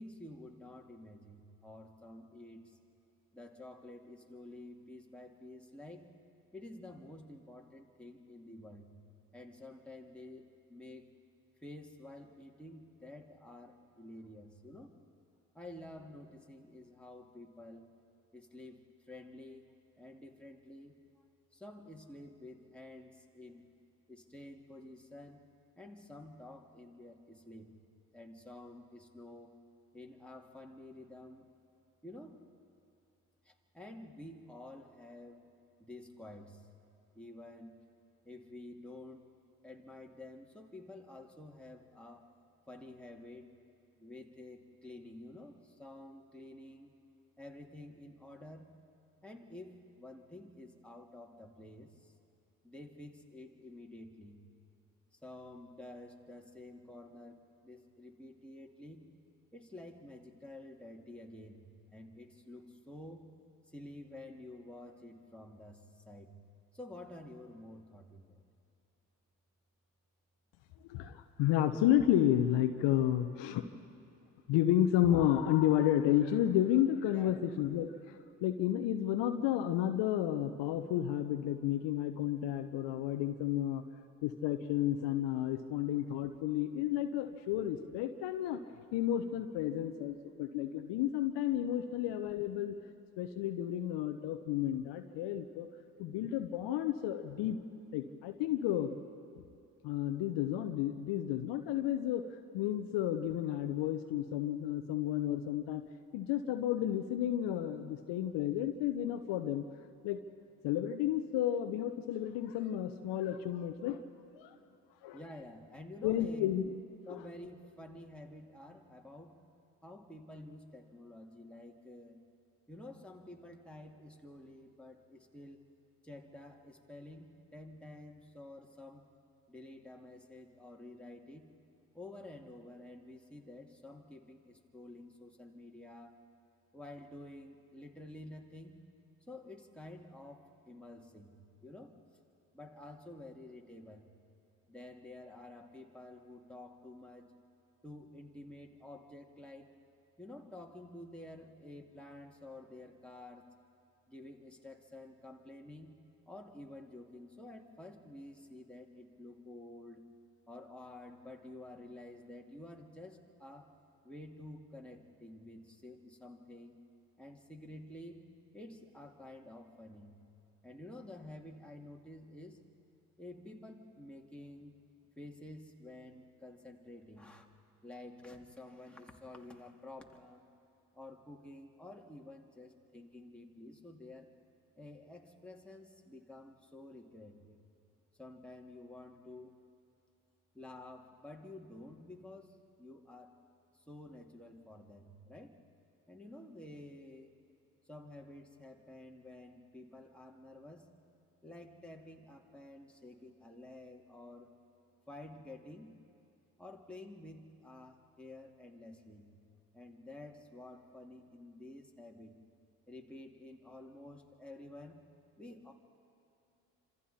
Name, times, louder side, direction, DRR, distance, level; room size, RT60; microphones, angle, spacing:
voice 1, 0.0-2.8 3.3-6.1 6.5-8.9 9.3-11.0 11.6-14.9 15.5-17.9 18.3-18.8 19.1-19.6 20.0-20.9 21.5-23.6 24.1-25.4 25.8-27.7 28.1-29.5 29.9-31.5 32.0-32.4 33.4-35.4 35.8-36.7 37.1-37.7 38.2-39.3 39.6-42.3 42.7-43.5 44.0-46.9 47.4-48.7 49.2-52.1 52.6-54.4 55.1-59.1 59.5-63.3 63.7-66.3 66.7-68.4 77.1-77.4 115.1-116.5 117.1-119.4 119.8-122.2 122.7-125.6 126.0-129.0 129.5-131.5 131.9-136.2 136.7-138.8 139.3-141.3 141.6-141.9 142.5-144.1 144.7-147.3 147.8-149.7 150.2-153.5 154.1-155.9 156.3-160.0 160.5-163.7 164.0-166.8 167.2-168.2 168.5-170.1 170.6-172.6 173.2-174.7 175.2-177.5 177.8-180.5 180.9-184.3 184.8-187.6 188.2-189.6 190.5-193.3 193.7-195.5 196.1-197.3 197.9-200.9 201.4-204.5 205.1-205.9 206.6-209.3 209.7-212.3 212.9-215.0 215.4-215.7, left 1 dB, ahead, 0 dB, 2.6 m, -51 dB
voice 2, 70.9-73.6 74.5-83.8 84.2-88.6 88.9-92.7 93.2-95.7 96.0-97.6 97.9-99.0 99.8-102.3 102.5-105.8 106.1-109.6 110.0-110.2 110.6-114.0 114.4-114.5 115.0-115.2 116.0-116.7 117.1-117.2, left 11 dB, 60° left, 8 dB, 1.0 m, -31 dB
30.0 x 26.5 x 4.3 m, 2.6 s
hypercardioid pair, 50°, 47 cm